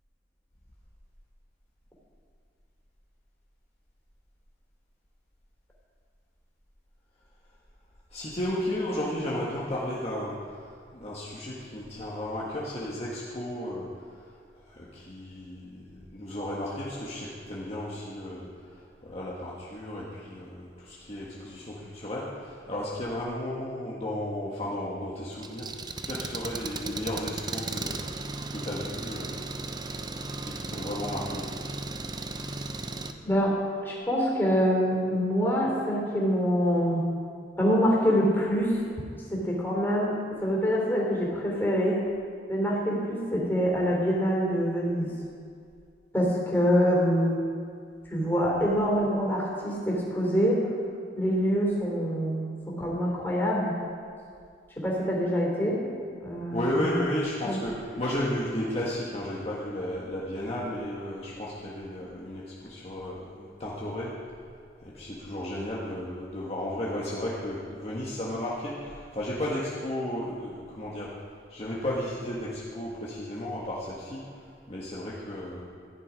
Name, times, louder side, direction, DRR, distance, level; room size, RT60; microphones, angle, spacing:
voice 1, 8.1-14.2 14.5-25.7 26.0-28.0 28.5-29.8 30.4-31.4 56.5-64.1 64.8-71.1 71.5-75.6, left 1 dB, 35° left, -6 dB, 1.6 m, -34 dB
Engine, 25.3-33.1, right 3 dB, 25° right, 0.6 m, -36 dB
voice 2, 33.2-37.0 37.6-38.8 39.3-42.0 42.5-45.1 46.1-47.4 48.1-50.7 51.1-52.4 52.8-53.7 54.8-55.8 56.2-57.0 57.4-57.6, equal, 10° left, -4 dB, 3.4 m, -25 dB
14.5 x 10.5 x 5.2 m, 2.2 s
head